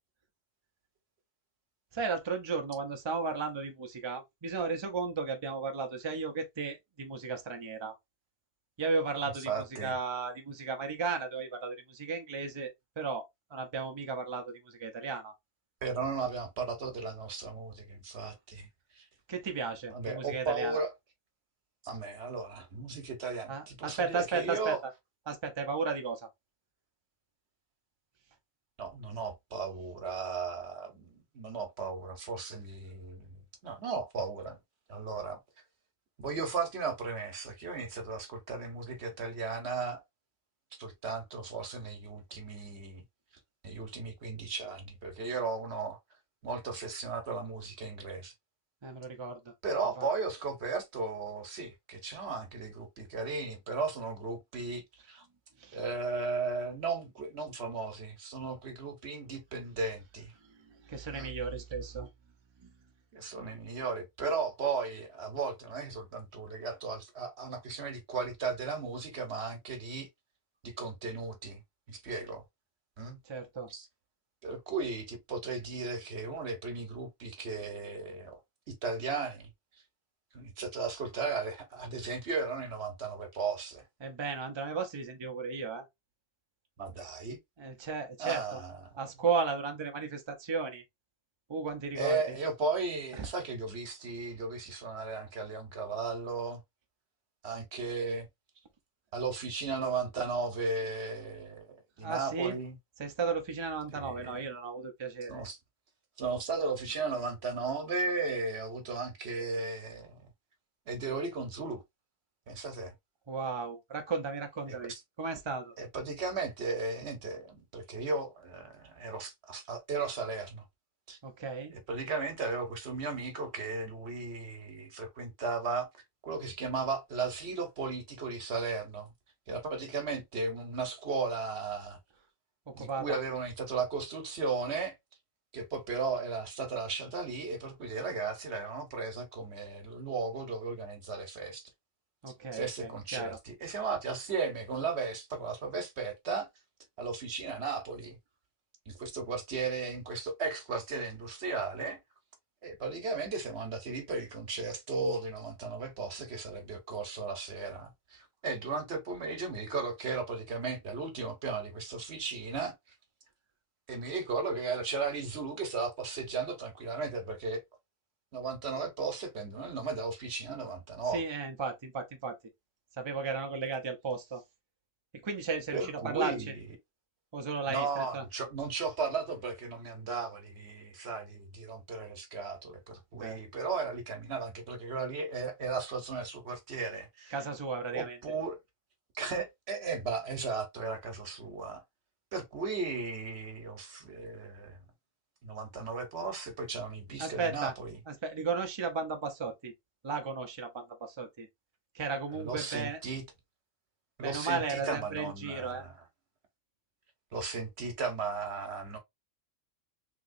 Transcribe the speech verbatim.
Sai, l'altro giorno quando stavamo parlando di musica, mi sono reso conto che abbiamo parlato sia io che te di musica straniera. Io avevo parlato di Infatti, musica, di musica americana, tu avevi parlato di musica inglese, però non abbiamo mica parlato di musica italiana. però non abbiamo parlato della nostra musica, infatti. Che ti piace di Vabbè, musica ho italiana? paura. A me, allora, musica italiana. Ah, Ti posso aspetta, dire che aspetta, io, aspetta. Aspetta, hai paura di cosa? no, non ho paura, non ho paura, forse mi... No, non ho paura. Allora, voglio farti una premessa, che io ho iniziato ad ascoltare musica italiana soltanto forse negli ultimi, negli ultimi quindici anni, perché io ero uno molto affezionato alla musica inglese. Eh, me lo ricordo. Però Infatti. poi ho scoperto, sì, che c'erano anche dei gruppi carini, però sono gruppi eh, non, que- non famosi, sono quei gruppi indipendenti Che sono i migliori spesso. che sono i migliori, però poi a volte non è soltanto legato al- a, a una questione di qualità della musica, ma anche di, di contenuti, mi spiego? Mm? Certo. Per cui ti potrei dire che uno dei primi gruppi che, italiani che ho iniziato ad ascoltare, ad esempio, erano i novantanove Posse. Ebbene, andranno ai posti li sentivo pure io, eh. Ma dai, Eh, c'è- certo, ah, a scuola, durante le manifestazioni. Uh, quanti e ricordi. io poi, sai che li ho visti, li ho visti suonare anche a Leoncavallo, anche all'Officina novantanove di Ah sì? Napoli. Sei stato all'Officina novantanove? No, io E non ho avuto il sono, piacere. sono stato all'Officina novantanove e ho avuto anche... ed ero lì con Zulu, pensate. Wow, raccontami, E, raccontami. quest- Com'è stato? e praticamente, eh, niente, perché io eh, ero, a, ero a Salerno Ok? e praticamente avevo questo mio amico che lui frequentava quello che si chiamava l'asilo politico di Salerno, che era praticamente una scuola di cui Occupata? avevano iniziato la costruzione, che poi però era stata lasciata lì e per cui dei ragazzi l'avevano presa come luogo dove organizzare feste, Ok, feste e ok, chiaro. concerti. E siamo andati assieme con la Vespa, con la sua Vespetta, all'Officina a Napoli, in questo quartiere, in questo ex quartiere industriale, e praticamente siamo andati lì per il concerto di novantanove Posse che sarebbe occorso la sera. E durante il pomeriggio mi ricordo che ero praticamente all'ultimo piano di questa officina e mi ricordo che era- c'era lì Zulu che stava passeggiando tranquillamente perché novantanove Posse prendono il nome da Officina Sì, novantanove. eh, infatti, infatti, infatti. Sapevo che erano collegati al posto. E quindi sei, sei Per riuscito a parlarci? cui O solo l'hai no, non stretta? ci ho non ci ho parlato perché non mi andava di, sai, di, di rompere le scatole, per Beh, cui, però era lì camminava anche perché quella lì era, era la sua zona, il suo quartiere. casa sua praticamente. Oppure, eh, eh, bah, esatto, era casa sua. Per cui off- eh, novantanove Posse, poi c'erano i Bisca di Aspetta, Napoli. aspetta, riconosci la banda Bassotti? La conosci la banda Bassotti? Che era L'ho comunque bene, sentita, l'ho bene o male, era sentita, ma sempre in non, giro, eh. eh, l'ho sentita, ma non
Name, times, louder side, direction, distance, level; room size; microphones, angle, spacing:
voice 1, 1.9-7.9 8.8-9.5 9.8-15.3 19.3-20.8 23.5-24.9 25.3-26.3 48.8-49.5 50.0-50.1 55.6-55.8 60.4-62.1 73.3-73.7 84.0-85.9 87.6-88.6 89.0-90.8 91.5-92.4 93.1-93.3 102.0-102.6 103.0-105.4 113.3-114.9 115.2-115.7 121.2-121.7 132.7-133.2 142.2-143.4 171.1-172.4 173.0-174.4 175.1-176.5 177.3-178.2 183.1-183.4 187.3-188.2 197.2-197.7 198.1-199.7 200.0-201.5 201.9-203.0 204.2-205.8, right 5 dB, 35° right, 0.4 m, -35 dB
voice 2, 9.5-9.9 15.8-18.7 19.0-19.1 19.9-20.9 21.8-24.8 28.8-33.3 33.6-34.6 34.9-35.4 36.2-40.0 40.8-43.0 43.6-46.0 46.4-48.3 49.6-55.2 55.7-60.3 61.1-61.3 63.1-70.1 70.6-71.6 71.9-72.4 73.0-73.2 73.7-73.9 74.4-78.4 78.7-79.5 80.3-83.8 86.8-87.4 88.2-88.9 91.9-96.6 97.4-98.3 99.1-102.8 103.9-104.4 105.3-105.6 106.2-110.3 110.9-111.8 112.5-112.9 114.9-115.0 115.8-120.6 121.1-121.2 121.7-129.1 129.5-132.0 132.7-134.9 135.5-141.6 142.5-146.5 147.0-148.2 148.9-152.0 152.6-162.7 163.9-167.6 168.3-171.2 175.7-176.6 177.7-187.3 187.9-188.6 189.1-191.8 192.3-194.8 195.4-197.9 202.3-203.2 204.2-205.9 207.3-209.0, right 4 dB, 60° right, 1.1 m, -35 dB
3.4 x 2.9 x 2.5 m
omnidirectional pair, 1.3 m